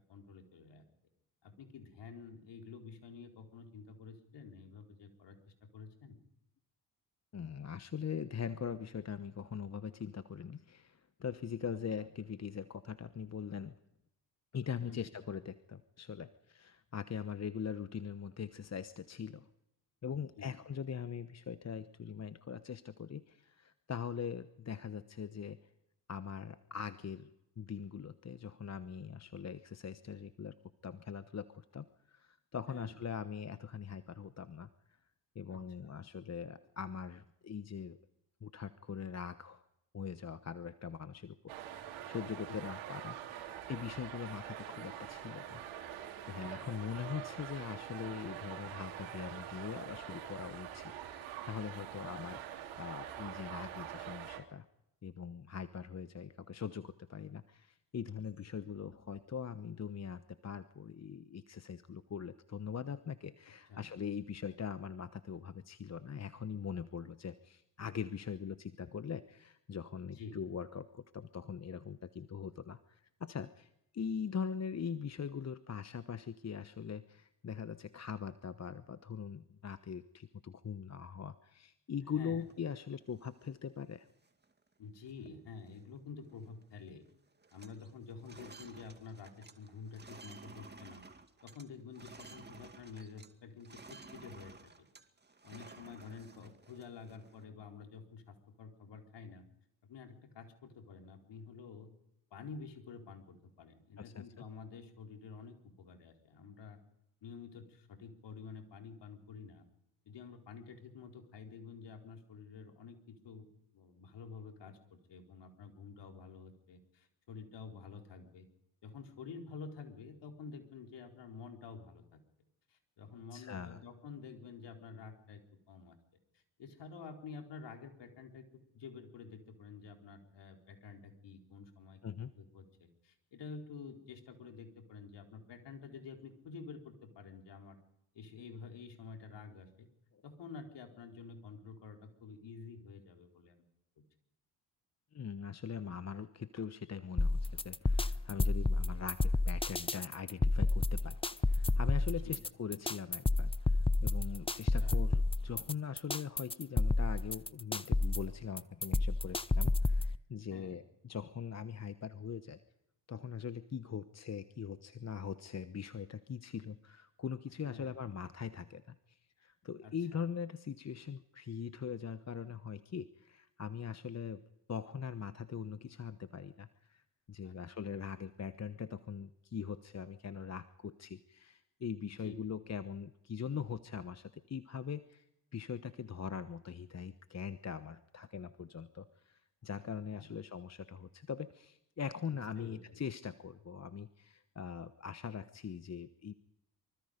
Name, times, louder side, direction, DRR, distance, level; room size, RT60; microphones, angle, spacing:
voice 1, 0.1-0.8 1.4-6.2 11.6-11.8 14.9-15.1 17.1-17.2 20.1-20.5 32.7-32.9 35.5-35.9 42.2-42.6 63.7-63.9 70.0-70.4 82.1-82.4 84.8-87.0 87.5-91.0 91.4-94.9 95.4-99.4 99.8-101.9 102.3-106.8 107.2-109.7 110.1-113.5 113.7-118.5 118.8-122.2 122.7-125.4 125.7-126.0 126.3-128.5 128.7-137.8 138.1-139.9 140.2-143.7 144.0-144.1 152.0-152.4 154.5-155.0 160.5-160.8 167.6-167.9 169.8-170.3 177.4-177.9 182.0-182.3 189.8-190.3 192.3-193.0, left 5 dB, 55° left, 3 dB, 4.3 m, -50 dB
voice 2, 7.3-13.8 14.5-19.5 20.0-25.6 26.1-27.3 27.6-30.5 30.8-34.7 35.3-38.0 38.4-39.6 39.9-45.6 46.3-54.7 55.0-84.1 104.0-104.2 123.3-123.8 132.0-132.3 140.1-140.2 145.1-162.6 163.1-174.4 174.7-185.3 185.5-196.3, left 7 dB, 30° left, 12 dB, 1.1 m, -42 dB
sound 1, 41.5-54.4, right 10 dB, 70° right, 3.4 m, -45 dB
sound 2, 82.4-83.5 83.9-84.0 84.2-84.6 85.0-85.3 85.6-86.6 86.9-87.1 87.4-93.3 93.6-97.4, right 3 dB, 20° right, 2.4 m, -55 dB
sound 3, 147.2-160.2, left 3 dB, 10° left, 0.7 m, -31 dB
25.0 x 24.0 x 5.3 m, 0.83 s
hypercardioid pair, 50°, 49 cm